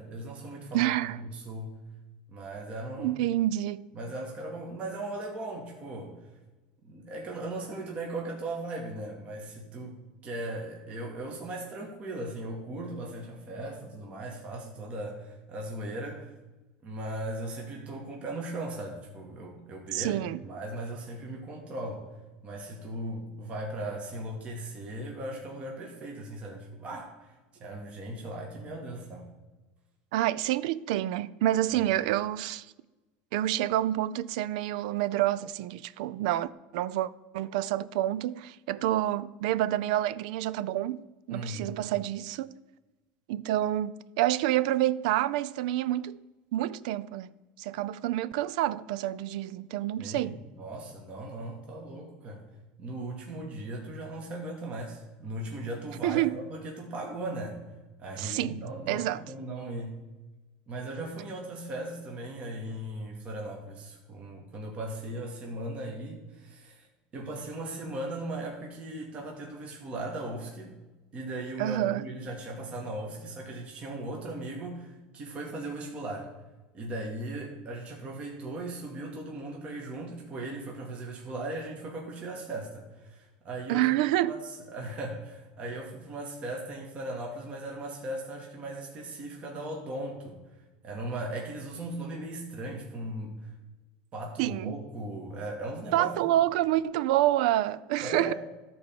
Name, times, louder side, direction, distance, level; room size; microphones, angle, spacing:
voice 1, 0.0-1.7 2.3-3.2 3.9-6.2 6.8-16.3 16.8-22.1 22.4-29.3 31.7-31.8 41.3-41.8 50.0-52.5 52.8-57.6 58.0-60.0 60.7-66.9 67.1-70.8 71.1-76.3 76.7-83.9 84.2-90.4 90.8-93.5 94.1-96.3 98.0-98.3, right 1 dB, 30° right, 1.7 m, -38 dB
voice 2, 0.7-1.2 3.0-3.8 19.9-20.4 30.1-32.7 33.3-42.5 43.3-46.2 46.5-50.4 56.0-56.4 58.2-59.2 71.6-72.1 83.7-84.4 94.4-94.8 95.9-98.3, right 14 dB, 70° right, 0.4 m, -28 dB
13.0 x 4.5 x 7.0 m
cardioid pair, 160°, 4 cm